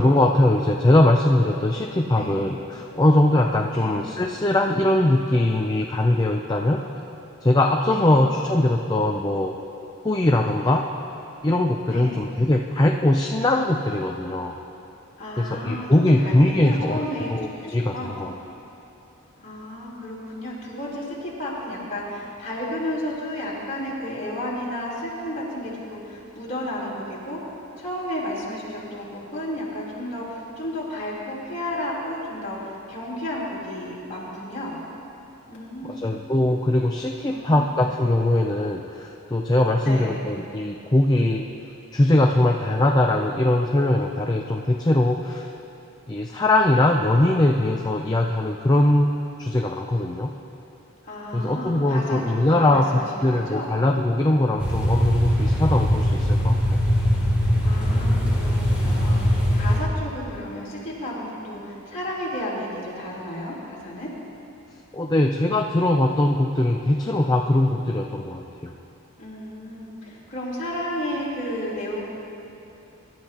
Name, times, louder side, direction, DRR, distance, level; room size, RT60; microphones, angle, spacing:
voice 1, 0.0-6.8 7.4-9.5 10.0-10.9 11.4-14.6 15.4-18.3 35.8-41.5 41.9-45.5 46.1-50.3 51.3-56.8 64.9-68.7, left 1 dB, 20° left, 1 dB, 0.5 m, -21 dB
voice 2, 2.1-2.4 3.7-4.0 7.9-8.2 11.9-12.2 15.2-18.2 19.4-27.4 27.8-34.8 35.5-36.2 37.3-37.7 39.8-40.2 51.1-53.8 57.6-64.1 69.2-72.0, left 1 dB, 35° left, -7 dB, 3.6 m, -32 dB
sound 1, 54.6-59.8, equal, 5° right, 2.7 m, -21 dB
24.5 x 12.0 x 2.9 m, 2.9 s
head